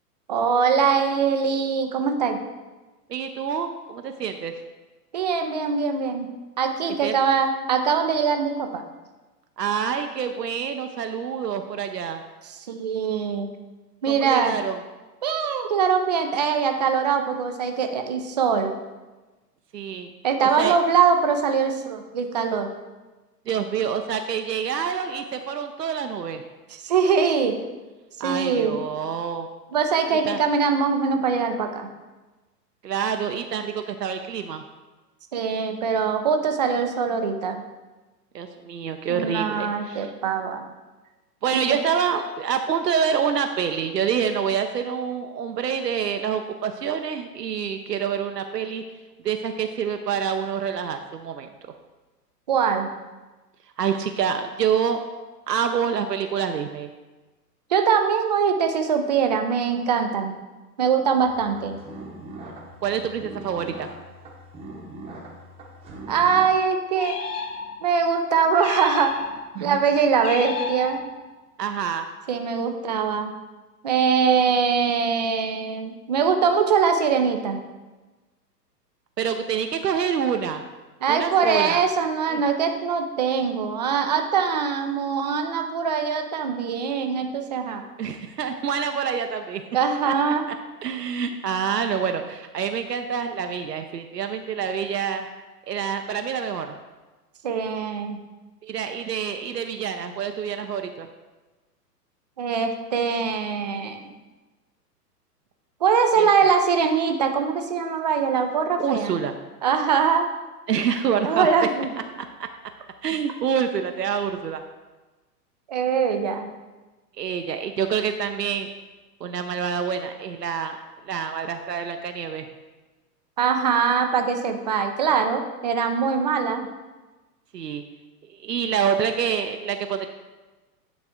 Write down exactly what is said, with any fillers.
Hola Eli, ¿cómo estás? ¿Y tú cómo te sientes? Bien, bien, bien, bien. Aquí ¿Y que qué? acaba, acaban de llegar mis papás. Ay, qué bueno, saludos por allá. Sí, ¿Cómo mira, llegaron? bien, llegaron bien, eh, acalorado porque o sea, hay que el sol. Sí, o Estaba sea, nublado, pero salió el sol, el calor. Dios mío, o sea que llegaron y se fueron todas las nubes. Sí, Ay, sí. Dios. Vos sabés que Y hay que tan, caminar más o menos para llegar para acá. claro, y tan rico que estaba el clima. Sí, pero justo salió el sol ahorita. Dios mío, qué horrible. No, qué pava. Bueno, yo estaba a punto de ver una peli. Yo dije, no voy a hacer un, un break de las ocupaciones y quiero ver una peli de esas que sirve para uno relajarse un momento. ¿Cuál? Ay, chica, yo amo las películas Disney. Yo también, oíste, si supiera, me encantan, me gustan bastante. ¿Cuál es tu princesa favorita? Ay, es que me gustaba La Bella y la Bestia. Ajá. Sí, me gustaba. Me, me gustó mucho La Sirenita. Pero tenéis que coger una, Ay, una por sola. eso, no, no es que no tengo. Ah, hasta Moana por allá también. Entonces, ajá. Moana por allá también. Ajá. Ah, no, bueno, a mí me encanta La Bella, definitivamente La Bella era para mí la mejor. Sí. Mira, y de, y de villanas, ¿cuál es tu villana favorito? Este. Puede ser la de la sirenita, ¿cómo que se llamaba ella? La gorra fea. Úrsula. Ajá. Acordaste. Hola. Úrsula, te llama Úrsula. Ella. Ella, y yo creo que también una malvada buena es la, la madrastra de Blancanieves. Ajá, para que sepa. Claro, era muy mala. Sí. Y la otra que, la que pondría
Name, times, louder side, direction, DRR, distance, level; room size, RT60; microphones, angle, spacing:
voice 1, 0.3-2.4 5.1-6.3 6.6-8.8 12.7-13.5 14.0-14.6 15.2-18.7 20.2-22.7 26.8-27.6 28.2-28.8 29.7-31.9 35.3-37.6 39.1-40.6 52.5-52.9 57.7-60.3 60.8-61.8 66.1-67.1 67.8-69.2 69.6-71.0 72.3-73.3 73.8-77.6 81.0-87.8 89.7-90.5 97.4-98.2 102.4-104.0 105.8-109.2 109.6-110.3 111.2-111.9 115.7-116.5 123.4-126.7, right 6 dB, 30° right, 5 dB, 0.3 m, -22 dB
voice 2, 3.1-4.5 7.0-7.1 9.6-12.2 14.1-14.8 19.7-20.1 20.4-20.8 23.5-26.4 28.2-29.5 30.1-30.4 32.8-34.6 38.3-40.1 41.4-48.8 49.2-51.5 53.8-55.0 55.5-56.9 62.8-63.9 69.6-69.8 71.6-72.1 79.2-80.6 81.1-81.8 82.3-82.4 88.0-89.6 90.0-90.1 90.5-90.6 90.8-95.3 95.7-96.8 98.6-101.1 106.2-106.3 108.8-109.3 110.7-111.5 112.2-112.5 113.0-114.6 117.2-118.7 119.2-120.8 121.0-122.5 127.5-127.8 128.3-130.1, right 7 dB, 75° right, 6 dB, 0.6 m, -27 dB
sound 1, 61.2-66.4, right 2 dB, 10° right, 0.8 m, -41 dB
sound 2, 67.0-68.0 68.6-69.6 70.2-71.4, left 4 dB, 65° left, 0.9 m, -32 dB
9.4 x 3.4 x 3.5 m, 1.2 s
figure-of-eight pair, 110°, 49 cm